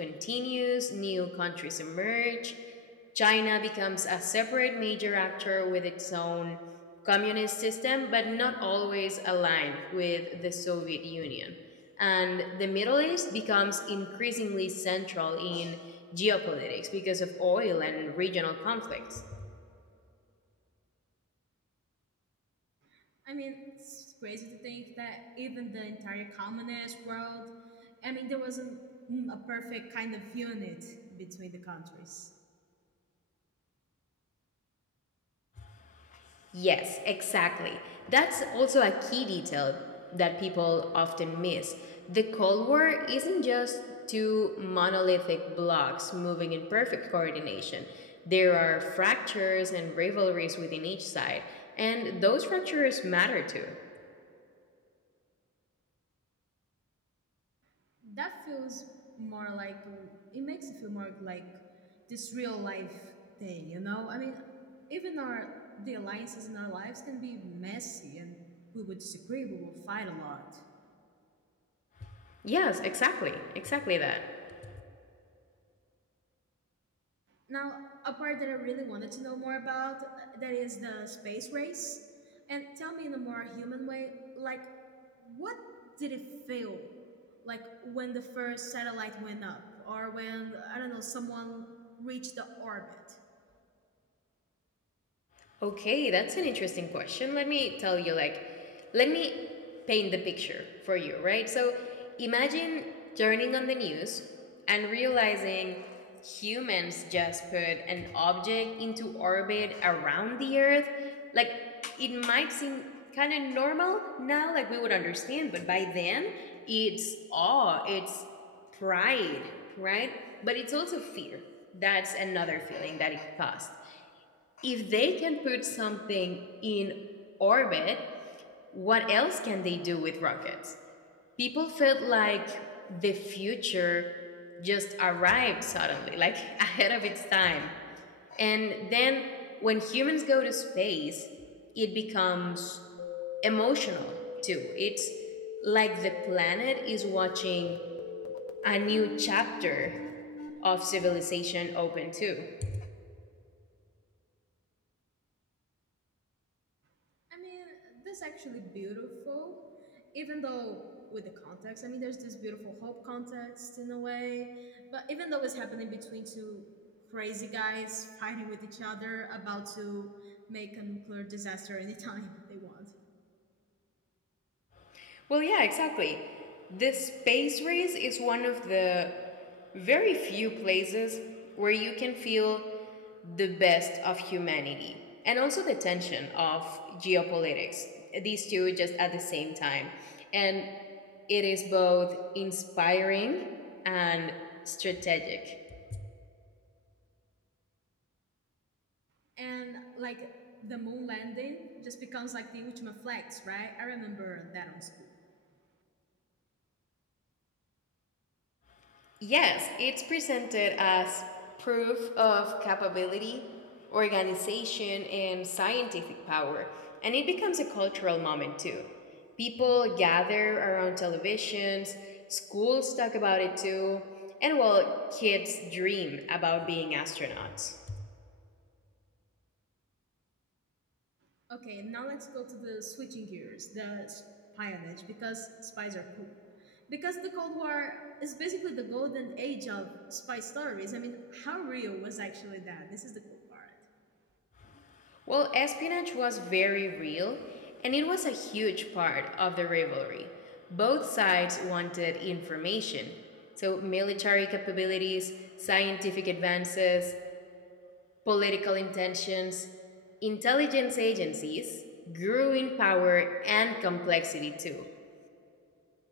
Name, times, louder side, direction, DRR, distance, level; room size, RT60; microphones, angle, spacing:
voice 1, 0.0-2.5 3.2-6.6 7.0-11.5 12.0-15.8 16.1-19.2 36.5-39.8 40.1-43.8 44.1-53.7 72.4-74.3 95.6-98.6 98.9-99.3 99.9-102.9 103.2-104.2 104.7-106.0 106.2-111.5 111.8-112.9 113.1-118.0 118.8-119.5 119.8-120.1 120.4-121.4 121.7-124.0 124.6-127.0 127.4-128.0 128.7-130.6 131.4-132.6 132.9-134.1 134.6-137.7 138.3-139.2 139.6-141.2 141.8-142.8 143.4-144.2 144.4-145.1 145.6-147.8 148.6-150.0 150.6-152.8 174.9-176.2 176.7-179.1 179.7-181.2 181.6-182.7 183.2-185.0 185.2-187.8 188.1-190.7 191.3-193.4 193.8-194.4 194.7-195.5 209.2-211.2 211.6-213.4 213.9-216.7 217.0-218.9 219.4-221.9 222.3-224.0 224.4-227.8 245.3-250.3 250.7-253.1 253.6-255.3 255.6-257.1 258.3-259.7 260.2-261.7 262.1-264.9, left 5 dB, 35° left, 9 dB, 0.5 m, -29 dB
voice 2, 22.9-23.6 23.8-27.5 27.8-28.8 29.1-32.3 58.0-58.8 59.2-61.4 62.1-63.1 63.4-64.4 64.9-65.5 65.8-68.4 68.7-70.6 77.5-82.0 82.5-84.6 85.2-85.6 86.0-86.2 86.5-86.9 87.4-91.7 92.0-93.0 157.3-159.5 160.1-160.8 161.1-166.6 167.1-172.9 199.4-200.3 200.6-205.1 231.5-234.2 234.6-236.3 236.6-243.7, right 4 dB, 50° right, 8 dB, 0.6 m, -39 dB
sound 1, 143.0-150.5, left 6 dB, 75° left, 0.8 m, -39 dB
17.0 x 10.5 x 2.6 m, 2.6 s
head